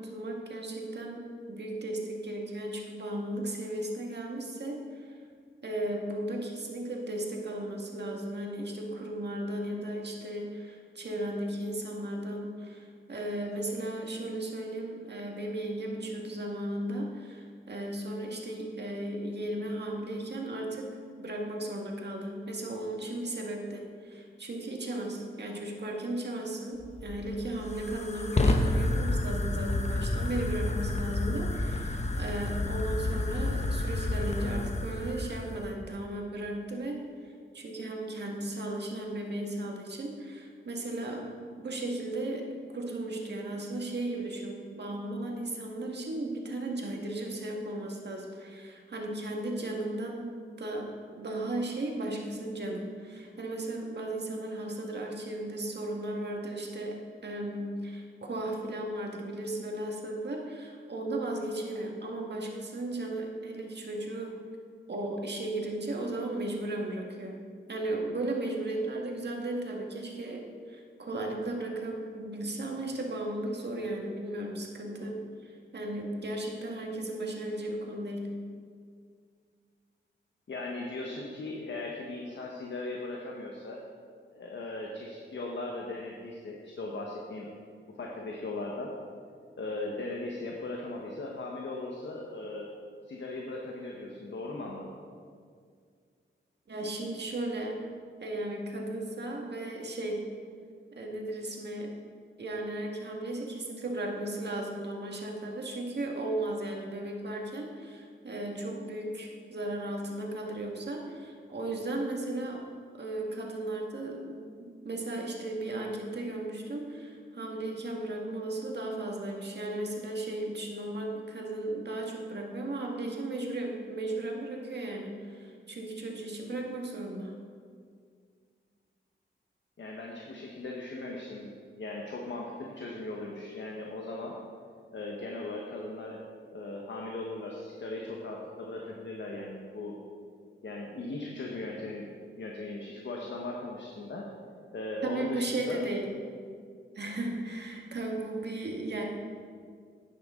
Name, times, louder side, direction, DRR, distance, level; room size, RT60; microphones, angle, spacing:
voice 1, 0.0-5.2 5.6-50.9 51.2-64.4 64.9-67.4 67.7-78.4 96.7-97.8 98.2-100.3 100.9-102.0 102.4-127.3 145.0-146.1 147.0-149.0, right 1 dB, 55° right, 0 dB, 1.8 m, -35 dB
Fire, 26.8-35.8, left 2 dB, 35° left, 0.9 m, -30 dB
voice 2, 80.5-83.8 84.3-87.5 87.9-88.9 89.6-92.7 93.1-94.9 129.8-131.5 131.8-134.4 134.9-136.2 136.5-140.0 140.6-142.1 142.4-144.3 144.7-145.8, left 2 dB, 65° left, -1 dB, 1.2 m, -38 dB
10.5 x 9.5 x 3.7 m, 2.1 s
cardioid pair, 75°, 20 cm